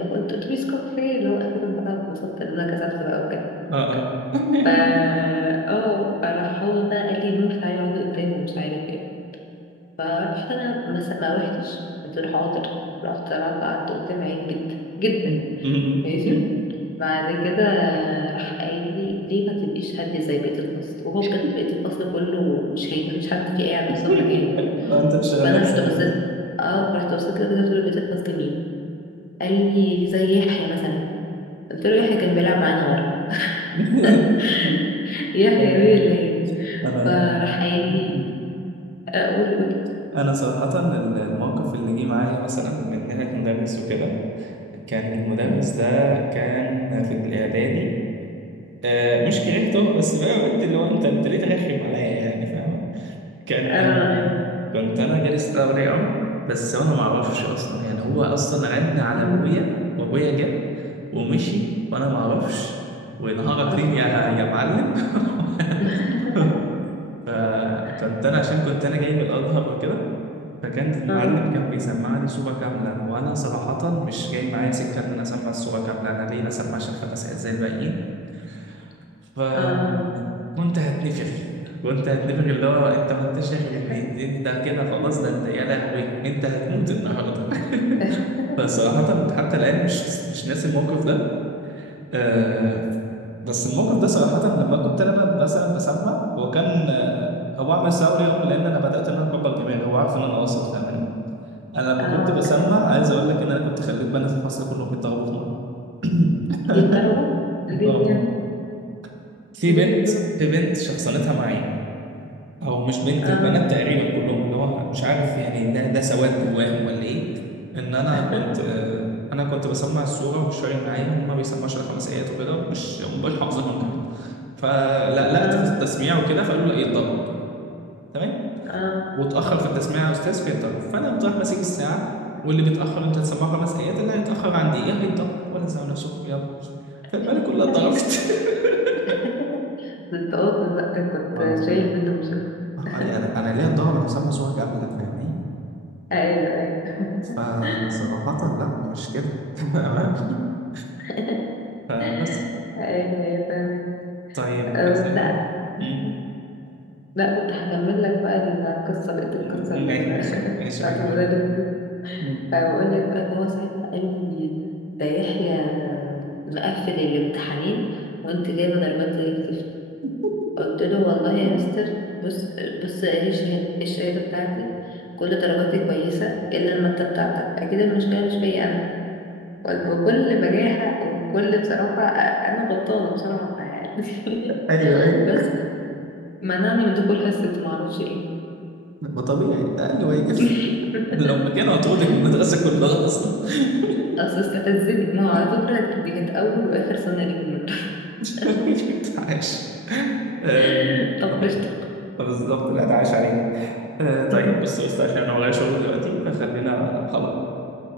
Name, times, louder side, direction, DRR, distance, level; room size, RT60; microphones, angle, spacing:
voice 1, 0.0-3.4 4.6-9.0 10.0-12.6 13.0-14.6 15.0-15.2 16.0-16.4 16.9-21.7 22.0-24.7 25.4-26.1 26.6-28.6 29.4-31.1 31.7-33.0 33.3-33.7 34.0-34.8 35.1-38.2 39.1-39.7 45.4-45.6 53.7-54.4 59.1-59.7 63.7-64.2 65.8-66.3 67.9-68.2 71.1-71.4 79.5-80.1 83.9-84.0 88.0-88.6 102.0-102.7 106.7-107.3 107.7-108.3 109.7-110.3 113.2-113.5 118.1-118.4 125.4-125.7 128.7-129.0 137.5-137.7 139.8-142.4 142.9-143.2 146.1-147.2 147.6-148.1 151.0-151.4 152.0-153.8 154.3-154.4 154.7-155.3 155.8-156.2 157.2-160.6 160.8-161.7 162.0-164.5 165.0-169.6 170.6-171.9 172.2-178.8 179.6-184.5 184.9-185.4 186.4-188.2 190.4-191.3 194.2-197.9 200.5-201.5 204.4-204.5, left 1 dB, 45° left, 1 dB, 0.8 m, -23 dB
voice 2, 3.7-4.1 4.3-5.0 15.2-16.5 21.4-21.5 24.1-26.0 33.7-34.3 34.6-34.8 35.6-35.8 36.8-37.3 38.0-38.2 40.1-48.0 48.8-53.1 53.5-54.3 54.7-56.1 56.5-59.7 60.0-60.6 61.1-62.7 63.2-66.5 67.3-70.0 70.6-78.0 78.5-78.8 79.4-80.2 80.6-81.4 81.8-88.3 88.6-91.2 91.8-91.9 92.1-92.8 93.4-101.1 101.7-105.5 106.0-107.1 107.7-108.1 109.5-109.9 110.4-111.7 112.6-117.2 117.7-127.2 128.1-128.4 129.1-132.1 132.4-136.4 137.1-139.2 141.3-141.6 142.8-145.4 147.4-149.3 149.6-150.4 150.7-150.8 151.9-152.3 154.3-154.7 155.0-155.4 155.8-156.0 159.4-161.2 162.2-162.4 170.2-170.5 171.4-171.5 184.7-185.5 189.0-190.4 191.1-194.1 198.2-201.0 201.3-201.5 202.2-207.3, right 1 dB, 65° right, 3 dB, 0.7 m, -22 dB
12.0 x 5.6 x 2.8 m, 2.6 s
head